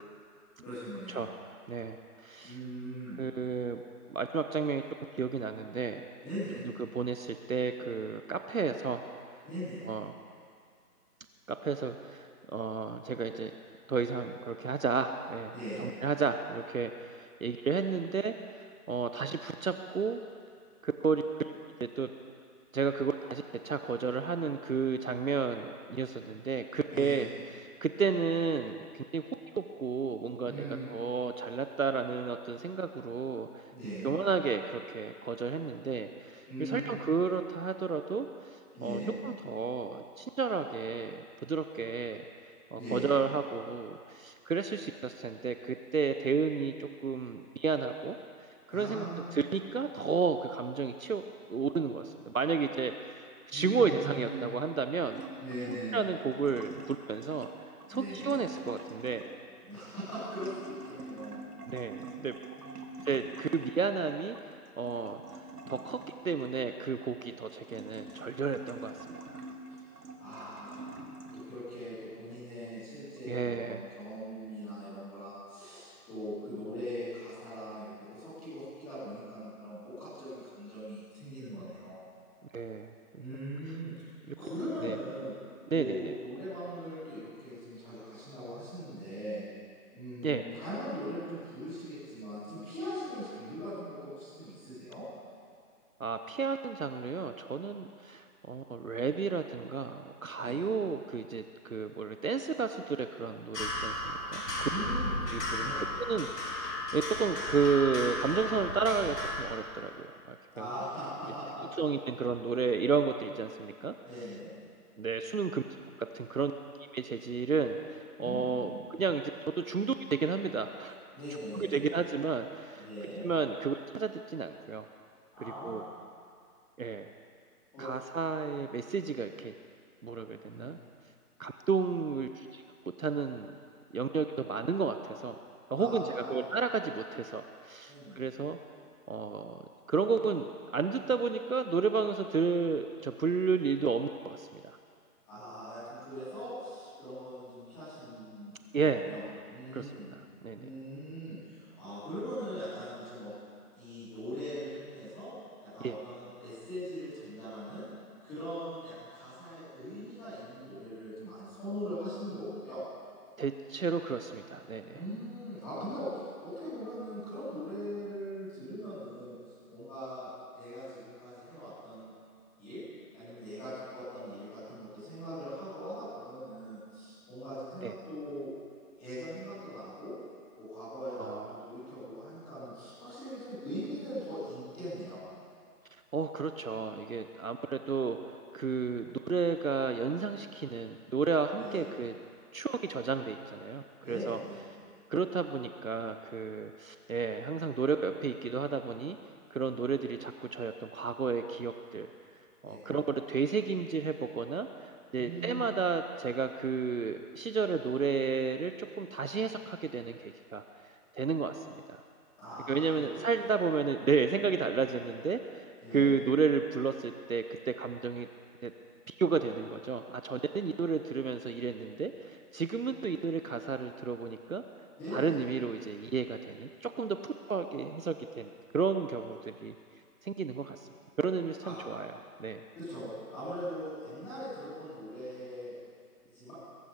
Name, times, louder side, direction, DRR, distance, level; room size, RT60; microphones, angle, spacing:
voice 1, 0.6-1.3 2.4-3.2 6.2-6.6 9.4-9.8 15.5-15.8 26.9-27.2 30.4-30.9 33.7-34.1 36.5-36.9 38.7-39.1 42.7-43.1 48.7-49.3 53.5-54.4 55.4-56.0 57.9-58.3 59.6-61.4 62.5-62.7 69.7-82.0 83.2-85.3 85.7-89.4 89.9-95.0 100.4-100.6 104.6-105.1 105.5-105.9 110.5-111.6 114.0-114.5 118.2-118.8 121.1-121.9 122.7-123.2 125.3-125.8 127.7-127.8 130.4-130.7 135.7-136.5 137.8-138.2 145.3-149.2 149.5-150.1 150.5-153.3 153.7-155.3 155.6-157.8 158.2-162.8 164.9-169.3 169.7-172.1 172.6-172.8 173.1-178.5 179.0-180.1 180.6-185.2 191.6-191.9 194.0-194.6 202.7-202.8 205.2-205.6 212.4-213.1 213.3-213.5 215.8-216.1 225.0-225.3 231.6-231.9 232.7-235.7 236.3-236.5, equal, 5° left, -14 dB, 2.6 m, -41 dB
voice 2, 2.2-2.6 3.2-3.8 4.1-4.8 5.2-6.0 6.9-9.0 9.9-10.1 11.5-12.3 12.5-13.5 13.9-17.1 17.4-18.3 18.9-20.2 20.8-21.2 21.8-22.1 22.7-27.3 27.6-28.8 29.1-29.3 29.5-33.6 34.0-38.3 38.8-42.2 42.7-48.2 48.7-51.2 51.5-55.2 55.9-57.5 57.9-59.2 61.7-62.3 63.0-64.4 64.8-65.2 65.7-69.0 69.3-69.4 73.3-73.8 82.5-82.9 84.8-85.0 85.7-86.1 90.2-90.5 96.0-104.7 105.3-110.7 111.8-113.9 115.0-115.6 116.0-116.5 116.9-119.2 119.6-121.0 121.5-122.8 123.2-124.8 125.4-125.8 126.8-127.1 127.8-129.5 130.0-130.8 131.4-133.5 133.9-135.4 135.7-138.6 139.1-139.6 139.9-144.8 148.7-149.1 149.7-149.9 150.4-150.7 155.8-156.0 163.4-165.0 177.8-177.9 181.1-181.7 186.1-188.2 188.5-192.1 192.5-194.4 195.1-199.2 199.5-202.1 202.6-204.7 205.1-210.6 211.1-211.5 211.9-212.0 212.7-215.4 215.9-218.3 218.6-218.7 219.1-224.6 225.1-227.2 227.5-229.7 230.2-230.8 231.2-232.1 232.4-232.6, right 5 dB, 60° right, 8 dB, 0.8 m, -32 dB
Bathtub-Drain, 55.1-71.7 72.2-73.2, right 2 dB, 85° right, 1.8 m, -47 dB
sound 1, 103.5-109.4, left 1 dB, 85° left, 3.7 m, -34 dB
21.5 x 9.0 x 5.5 m, 2.3 s
hypercardioid pair, 175°, 46 cm